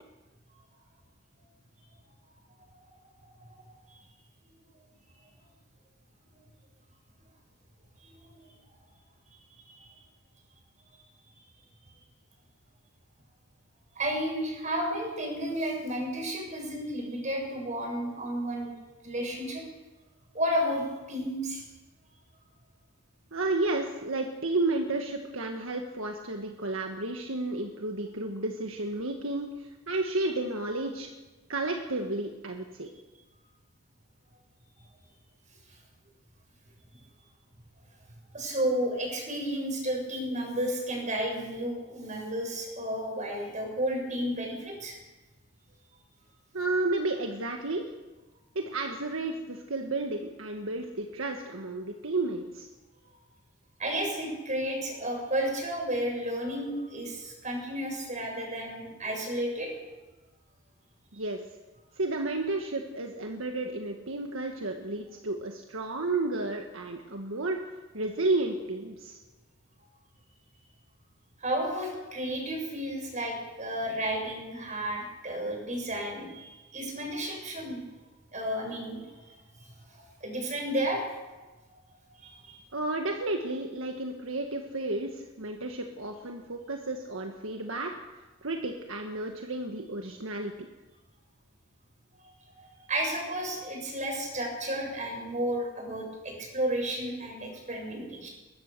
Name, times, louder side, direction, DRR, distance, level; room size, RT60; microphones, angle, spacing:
voice 1, 8.0-8.5 9.6-9.9 13.9-18.7 19.0-19.6 20.3-21.6 38.3-44.9 53.8-59.7 71.4-77.8 78.3-81.0 81.4-81.5 82.2-82.6 92.2-92.3 92.6-98.3, right 1 dB, 35° right, 0 dB, 6.9 m, -32 dB
voice 2, 23.3-31.1 31.5-32.9 46.5-47.8 48.6-52.7 61.1-61.4 62.0-67.6 67.9-69.2 82.7-87.9 88.4-90.5, right 2 dB, 70° right, 3 dB, 1.7 m, -32 dB
22.0 x 20.0 x 6.9 m, 1.2 s
head